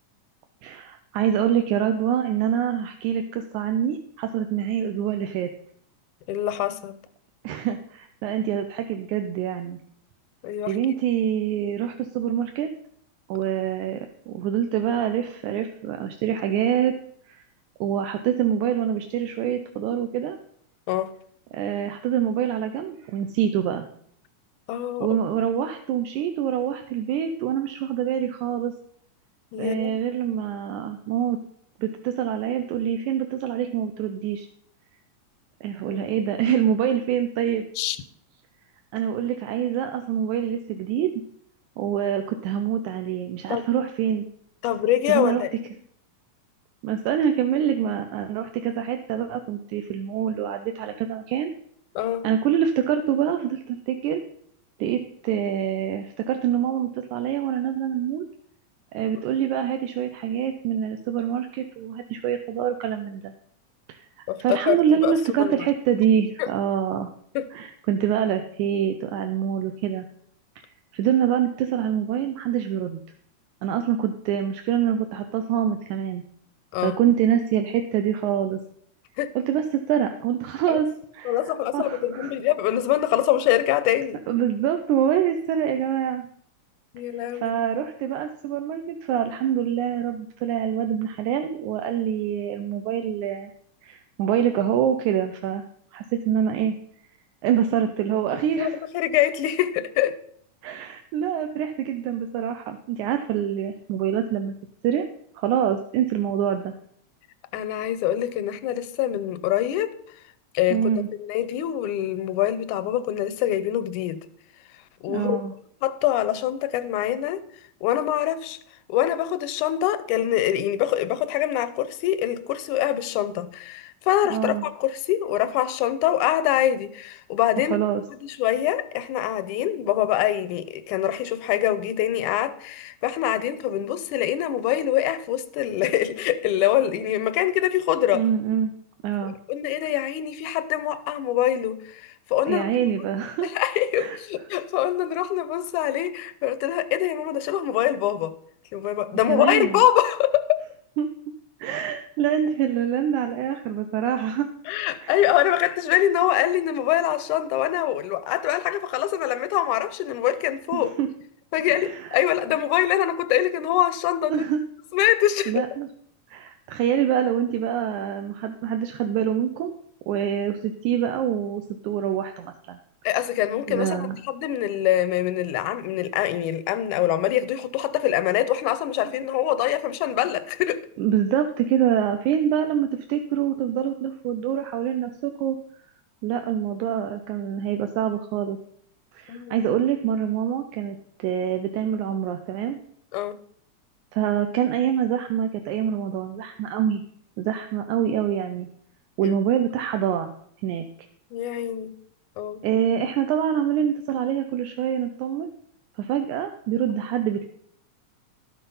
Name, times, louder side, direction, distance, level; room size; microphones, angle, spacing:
voice 1, 0.6-5.5 7.4-9.8 10.7-12.7 13.3-16.9 17.3-17.4 17.8-20.4 21.5-23.9 25.0-28.7 29.6-31.4 31.8-34.5 35.6-37.6 38.9-41.1 41.8-44.3 45.1-45.4 46.8-51.5 52.2-54.2 54.8-58.3 58.9-63.3 64.2-67.1 67.5-70.1 70.6-70.7 70.9-73.0 73.6-76.2 76.8-78.6 79.4-81.4 81.7-82.3 84.3-86.3 87.3-93.5 93.8-95.6 95.9-96.8 97.4-98.8 100.6-104.6 104.8-105.1 105.4-106.7 110.7-111.1 115.1-115.5 124.3-124.7 127.7-128.0 138.1-138.7 139.0-139.4 142.5-143.5 144.0-144.2 149.3-149.8 151.0-151.1 151.6-154.5 155.0-155.2 160.7-161.1 161.7-162.2 164.3-164.6 165.5-165.9 166.3-169.8 170.1-172.8 173.7-174.2 181.0-185.6 186.2-188.6 189.1-192.8 194.1-197.0 197.4-198.7 199.2-200.3 200.6-200.9 202.6-205.5 206.0-207.5, right 9 dB, 85° right, 2.1 m, -25 dB
voice 2, 6.3-7.0 10.4-10.8 20.9-21.1 24.7-25.1 29.5-30.0 30.2-30.4 35.9-36.0 37.8-38.0 43.5-43.7 44.6-45.7 52.0-52.3 64.3-65.7 66.4-66.5 67.4-67.5 76.7-77.0 79.2-79.3 80.7-80.8 81.3-84.2 86.9-87.6 98.5-100.2 107.5-109.9 110.5-110.9 111.2-114.3 115.0-115.4 115.8-117.4 117.8-118.6 118.9-127.8 128.1-138.2 139.5-142.7 143.4-148.4 148.7-150.6 154.7-160.9 161.5-164.4 164.9-165.6 173.0-180.9 189.3-189.7 193.1-193.4 199.2-199.3 201.3-201.9 202.4-202.7, left 12 dB, 85° left, 2.1 m, -24 dB
12.5 x 6.2 x 5.4 m
omnidirectional pair, 3.4 m